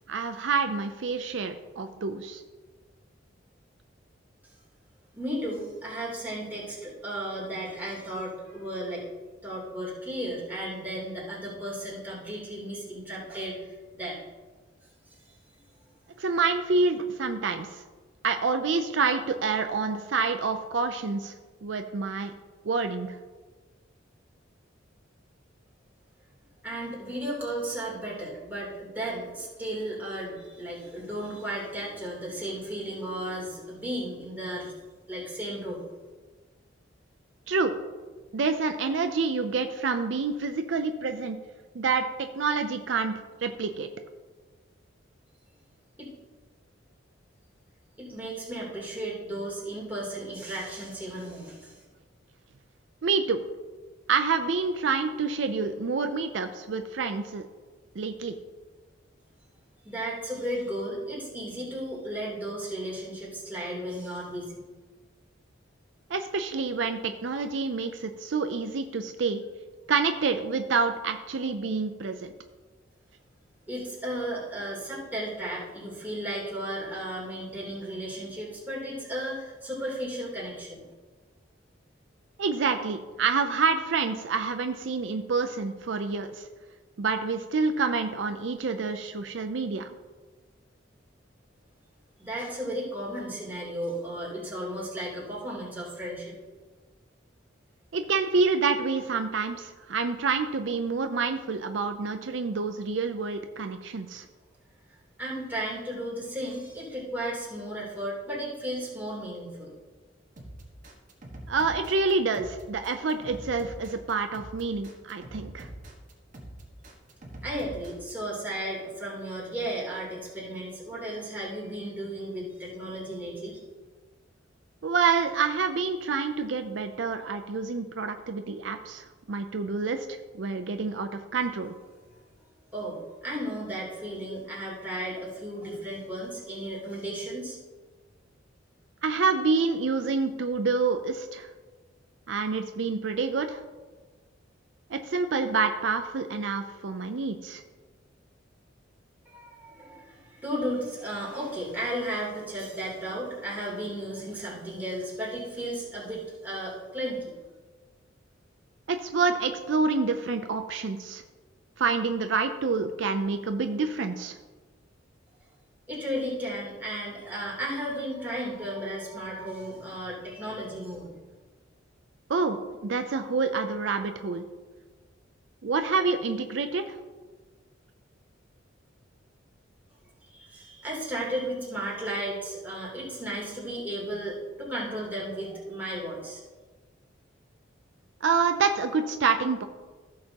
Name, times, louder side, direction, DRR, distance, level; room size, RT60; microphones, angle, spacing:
voice 1, 0.1-2.4 16.2-17.8 18.2-21.4 21.6-22.3 22.6-23.1 37.5-37.7 38.3-41.4 41.7-43.9 53.0-53.4 54.1-57.5 58.0-58.3 66.1-69.4 69.9-72.3 82.4-86.5 87.0-89.9 97.9-104.3 111.5-115.7 124.8-131.7 139.0-141.5 142.3-143.6 144.9-147.6 158.9-161.2 161.8-164.3 172.3-172.6 172.8-174.4 175.6-177.0 188.2-189.6, right 4 dB, 70° right, 7 dB, 0.5 m, -27 dB
voice 2, 5.1-9.1 9.4-14.2 15.3-15.4 26.6-34.7 35.1-35.8 46.0-46.1 48.0-51.8 59.8-64.6 73.7-80.8 92.2-96.4 105.2-109.7 117.4-123.6 132.7-137.6 149.2-157.3 165.9-171.2 180.2-186.4, right 1 dB, 10° right, -6 dB, 3.2 m, -34 dB
sound 1, 110.4-118.1, right 1 dB, 45° right, 1.5 m, -44 dB
15.0 x 6.6 x 2.9 m, 1.3 s
head